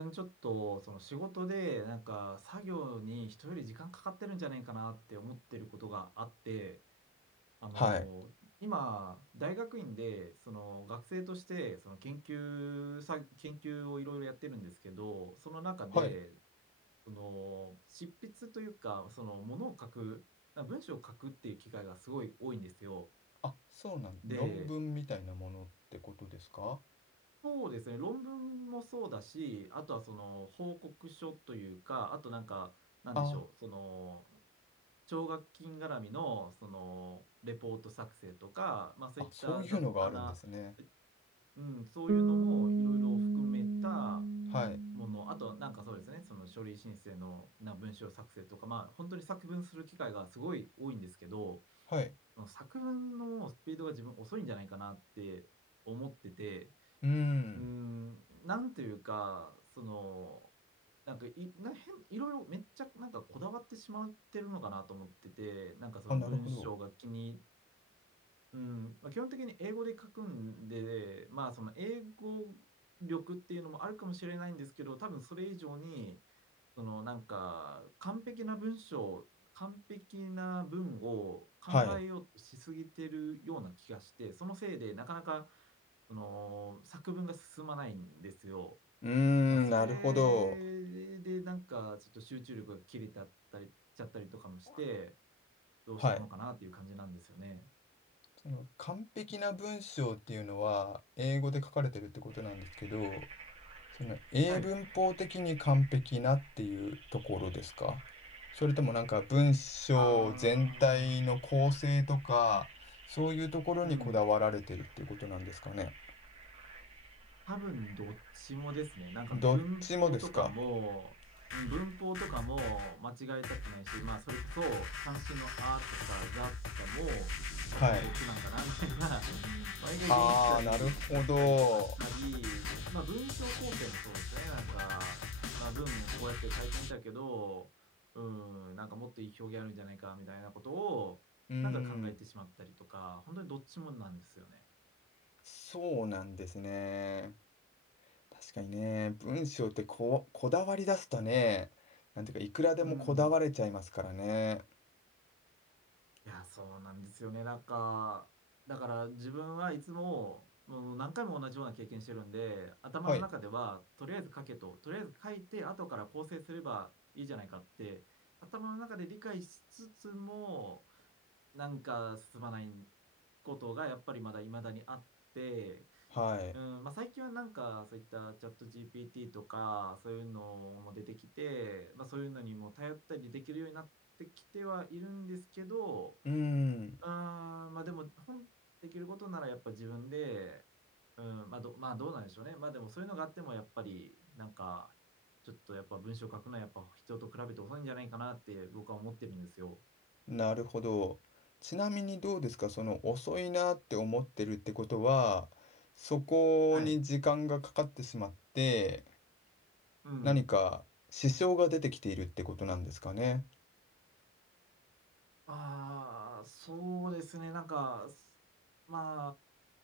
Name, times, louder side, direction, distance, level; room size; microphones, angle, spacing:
voice 1, 0.0-6.8 7.6-8.3 8.6-16.3 17.1-20.2 20.6-23.1 24.2-24.7 27.4-32.7 33.0-34.2 35.1-40.3 41.6-44.3 44.9-51.6 52.4-55.4 55.9-56.7 57.5-60.4 61.1-67.4 68.5-72.6 73.0-76.2 76.8-79.2 79.5-85.7 86.1-88.7 89.5-93.7 94.0-95.1 95.9-97.7 104.5-104.7 109.9-111.1 113.8-114.2 117.5-121.1 121.5-135.2 135.6-137.7 138.1-141.2 141.6-144.6 152.8-153.3 156.2-158.3 158.7-166.9 167.1-168.0 168.5-170.8 171.5-172.8 173.4-175.0 175.3-175.8 176.5-183.8 184.2-186.2 187.0-188.5 188.8-190.6 191.2-194.9 195.4-199.8 206.7-206.9 210.0-210.4 215.5-218.2 218.9-219.3, right 3 dB, 85° right, 0.7 m, -42 dB
voice 2, 23.8-25.7 25.9-26.1 26.5-26.8 33.2-33.4 39.5-40.7 44.5-44.8 51.9-52.1 57.0-57.6 66.1-66.7 81.7-82.0 89.0-90.5 94.7-94.8 96.0-96.3 98.4-103.3 104.0-108.0 108.5-115.9 119.3-119.6 119.9-120.5 127.8-128.0 130.1-131.9 141.5-142.1 145.5-147.3 148.4-151.7 152.2-154.6 163.1-163.2 176.1-176.5 186.3-186.9 200.3-201.1 201.6-205.5 206.0-208.3 208.5-209.0 210.2-210.8 211.1-213.4, left 3 dB, 35° left, 0.3 m, -32 dB
Bass guitar, 42.1-45.8, right 4 dB, 55° right, 0.3 m, -33 dB
sound 1, 102.3-122.0, right 3 dB, 30° right, 0.8 m, -53 dB
sound 2, 121.2-122.9 123.4-136.9, left 3 dB, 85° left, 0.6 m, -40 dB
3.2 x 2.4 x 2.5 m
head